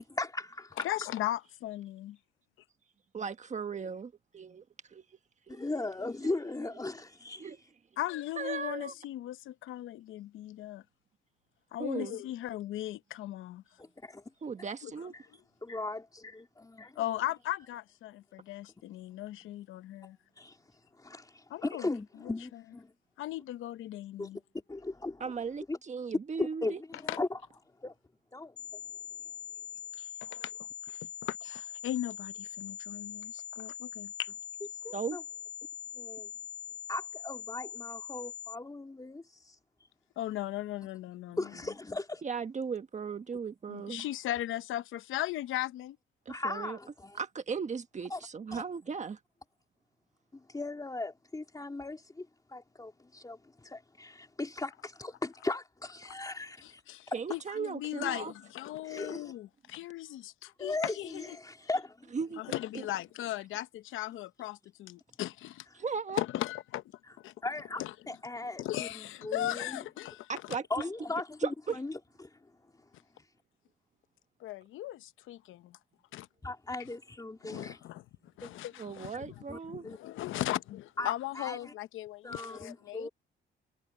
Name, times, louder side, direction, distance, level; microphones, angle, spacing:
voice 1, 0.0-0.9 5.5-7.5 13.8-14.2 15.6-17.0 20.4-20.6 21.0-22.9 24.2-25.2 25.7-25.8 26.4-27.4 27.8-27.9 28.3-28.6 34.8-35.2 35.9-36.3 36.9-39.5 41.3-42.2 46.3-47.2 48.1-48.2 48.5-48.6 50.3-56.8 57.1-57.2 57.5-57.6 58.8-59.3 60.6-62.1 67.4-69.8 70.7-71.9 72.2-72.5 76.4-77.8 78.4-78.6 79.1-80.0 81.0-81.7 82.2-83.1, left 2 dB, 20° left, 3.2 m, -38 dB
voice 2, 0.8-2.2 8.0-10.8 11.7-13.6 14.8-14.9 17.0-20.2 21.5-21.9 23.2-24.4 27.1-27.2 30.0-30.5 30.9-34.3 40.2-41.4 43.7-46.0 56.6-61.4 62.4-65.7 66.2-66.8 67.2-67.3 67.8-67.9 68.6-70.3 74.4-75.8 76.1-76.3 77.4-78.0 78.4-79.3 79.7-83.1, left 14 dB, 80° left, 0.8 m, -37 dB
voice 3, 3.1-5.0 5.5-5.6 6.2-6.3 7.4-7.6 8.4-8.9 11.8-12.2 14.4-15.1 25.2-26.8 34.9-35.2 41.3-41.4 42.2-44.0 46.2-46.8 47.1-49.2 57.1-58.3 62.1-62.4 65.7-66.2 70.3-70.6 71.4-71.8 78.8-79.9, right 5 dB, 35° right, 1.4 m, -37 dB
sound 1, 28.6-38.6, left 9 dB, 60° left, 1.0 m, -43 dB
cardioid pair, 90°, 20 cm